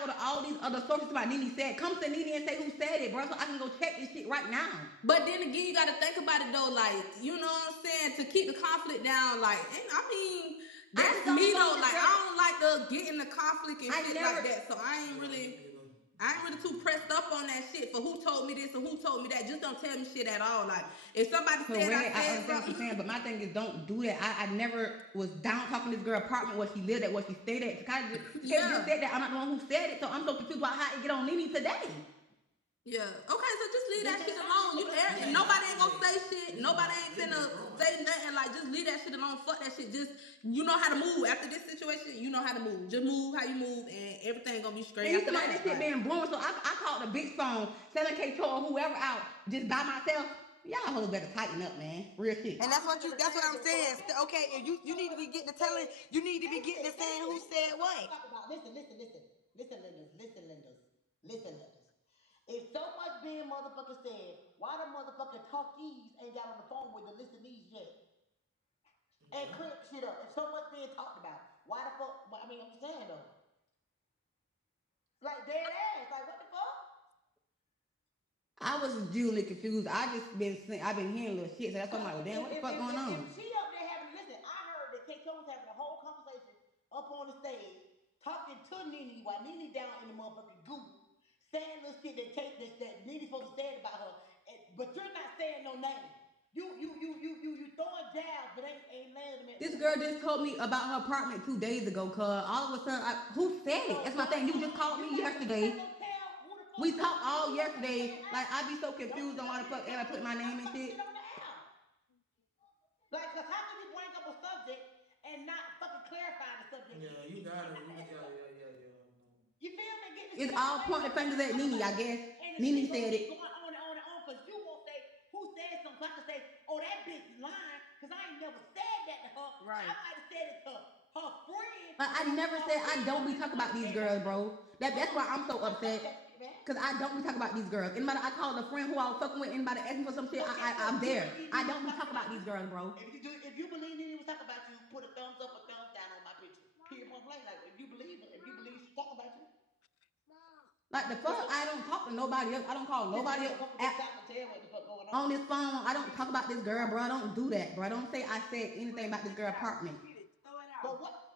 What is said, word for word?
go to all these other sources about Nene said. Come to Nene and say who said it, bro, so I can go check this shit right now. But then again, you gotta think about it though, like, you know what I'm saying? To keep the conflict down, like, and I mean, that's me though. Like, I don't like to get in the conflict and I shit never, like that. So I ain't really, I ain't really too pressed up on that shit for who told me this and who told me that. Just don't tell me shit at all. Like, if somebody said I, I said something, what you're saying, but my thing is don't do that. I, I never was down talking this girl apartment where she lived at, where she stayed at. Kind of just, yeah. just said that. I'm not the one who said it, so I'm so confused about how it get on Nene today. Yeah. Okay, so just leave that shit alone. You yeah. Nobody ain't gonna say shit. Nobody ain't finna say nothing. Like, just leave that shit alone. Fuck that shit. Just, you know how to move. After this situation, you know how to move. Just move how you move, and everything gonna be straight. And you like this shit being blown, so I, I called the big phone, seven K tour, whoever out, just by myself. Y'all hoes better tighten up, man. Real shit. And that's what you. That's what I'm saying. Okay, and you you need to be getting to telling. You need to be getting to saying who said what. Listen, listen, listen, listen, Lindas, listen, Lindas, listen, Lindas. If so much being motherfucker said, why the motherfucking talkies ain't got on the phone with the listenees yet? And clear shit up. If so much being talked about, why the fuck? I mean, I'm saying though. Like dead ass. Like what the fuck? I was genuinely confused. I just been I've been hearing little shit, so that's why I'm like, well, damn, what the if, fuck if, going if, on? If she up there having listen, I heard that K Tones having a whole conversation up on the stage, talking to Nene while Nene down in the motherfucking goop. Saying this shit that Kate that, that Nene's supposed to say about her, and, but you're not saying no name. You you you you you you throwing jabs, but ain't ain't landing them. This girl just told me about her apartment two days ago, cuz all of a sudden, I, who said it? That's my thing. You just called me yesterday. We talked all yesterday. Like I be so confused on why the fuck I put my name and shit. Like, cause how can you bring up a subject and not fucking clarify the subject? Yeah, you got it. Yeah, yeah, yeah, yeah. You feel me? Get it's all pointing fingers at Nene, I guess. Nene said it. Going on and on and on, because you won't say who said something. I can say, oh, that bitch lying, because I ain't never said that to her. Right. I might have said it to her friend. But I never said I don't be talking about these girls, bro. That that's why I'm so upset. Because I don't be talking about these girls. Anybody I called a friend who I was fucking with, anybody asking for some shit, okay, I, I, I'm there. I don't be talking about these girls, bro. If you do, if you believe Nene was talking about you, put a thumbs up or thumbs down on my picture. Period, point blank. Like, if you believe it, if you believe she's talking about you. Like the fuck, I don't talk to nobody else. I don't call nobody else on this phone. I don't talk about this girl, bro. I don't do that, bro. I don't say I said anything about this girl apartment. But what?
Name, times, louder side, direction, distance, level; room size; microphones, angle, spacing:
voice 1, 0.0-4.9 11.0-12.1 13.9-14.4 21.7-32.0 45.0-50.3 50.6-52.6 78.6-83.3 99.6-105.7 106.8-110.9 120.4-122.2 122.6-123.2 132.0-134.5 134.8-136.0 136.7-142.9 150.9-153.5 153.8-153.9 155.1-160.0, equal, ahead, 0.7 m, -35 dB
voice 2, 5.0-15.5 16.2-22.9 28.4-28.9 32.9-37.5 37.8-45.8, left 4 dB, 50° left, 0.9 m, -32 dB
voice 3, 15.0-17.0 35.1-36.1 36.5-37.8 61.3-61.4 69.2-69.6 116.9-119.4, right 2 dB, 65° right, 4.1 m, -47 dB
voice 4, 33.9-34.6 34.9-35.3 52.6-54.6 54.9-55.9 56.4-59.2 59.5-60.7 61.2-61.7 62.5-67.9 69.3-71.4 71.7-73.2 75.2-76.8 81.9-86.4 86.9-87.8 88.2-90.9 91.5-96.1 96.5-99.8 100.3-100.5 103.9-108.5 109.1-111.7 112.6-112.7 113.1-114.8 115.2-117.0 117.9-118.3 119.6-121.4 121.7-122.0 122.4-125.0 125.3-129.5 129.8-130.8 131.1-134.0 134.2-134.4 134.9-136.7 140.4-142.5 143.0-146.5 146.9-149.4 151.3-151.5 153.1-155.3 159.0-159.1 160.8-161.1, left 2 dB, 25° left, 1.5 m, -44 dB
voice 5, 52.6-58.1 129.6-129.9 146.8-147.2 148.4-148.7 150.3-150.6 151.0-151.1 151.8-151.9 156.0-156.2 156.7-156.9 158.9-159.1 159.5-159.7 160.0-160.9, left 9 dB, 85° left, 0.4 m, -36 dB
23.0 x 16.0 x 2.3 m
head